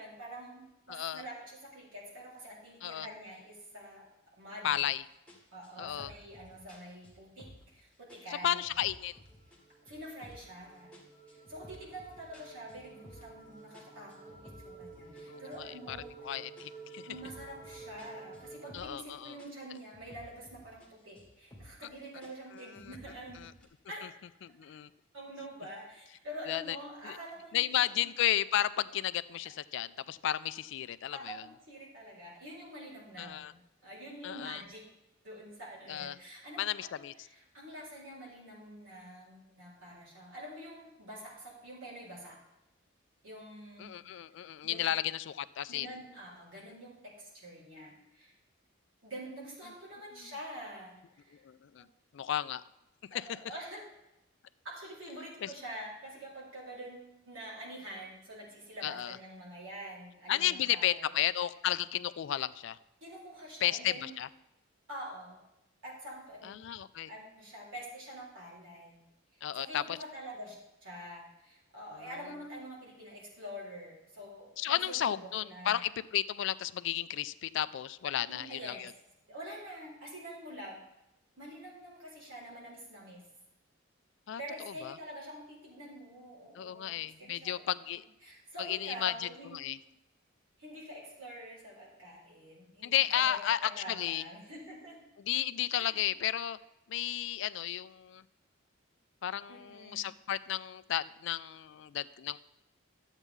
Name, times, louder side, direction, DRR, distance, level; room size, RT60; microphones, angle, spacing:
voice 1, 0.0-4.1 4.4-4.8 5.5-8.7 9.8-11.0 11.3-16.1 17.1-23.4 23.9-24.1 25.1-28.0 31.1-34.8 35.2-42.4 43.2-44.1 44.6-44.9 45.7-48.3 49.0-51.4 53.1-53.8 54.6-61.1 63.0-64.1 64.9-65.4 65.8-66.5 67.1-69.0 69.5-75.8 78.3-78.8 79.3-80.8 81.4-83.2 84.4-87.7 88.2-89.7 90.6-95.0 95.8-96.1 99.5-100.1, equal, 70° right, -6 dB, 3.9 m, -46 dB
voice 2, 0.9-1.2 2.8-3.1 4.6-5.0 5.8-6.1 8.4-9.2 15.3-15.4 15.7-16.0 16.2-17.0 18.7-19.3 22.8-22.9 23.4-23.5 24.4-24.9 26.5-26.6 27.0-27.2 27.5-31.4 33.2-33.5 34.2-34.6 35.9-36.2 36.6-37.1 43.8-45.9 51.4-51.8 52.1-52.6 53.1-53.3 55.4-55.5 58.8-59.2 60.3-62.8 63.6-64.3 66.4-67.1 69.4-70.0 74.6-78.9 84.3-84.4 84.8-84.9 86.6-88.0 88.6-89.8 92.8-94.2 95.3-96.6 96.9-98.2 99.2-102.4, left 11 dB, 60° left, 16 dB, 0.3 m, -33 dB
sound 1, 4.7-4.9 5.3-7.8 8.1-9.6 9.9-10.6 10.9-13.4 13.7-16.2 16.6-19.1 19.4-20.9 21.2-21.9 22.2-23.7, left 1 dB, 5° left, 1.8 m, -55 dB
sound 2, 9.2-18.8, right 4 dB, 15° right, 1.7 m, -52 dB
12.0 x 8.1 x 3.6 m, 0.90 s
head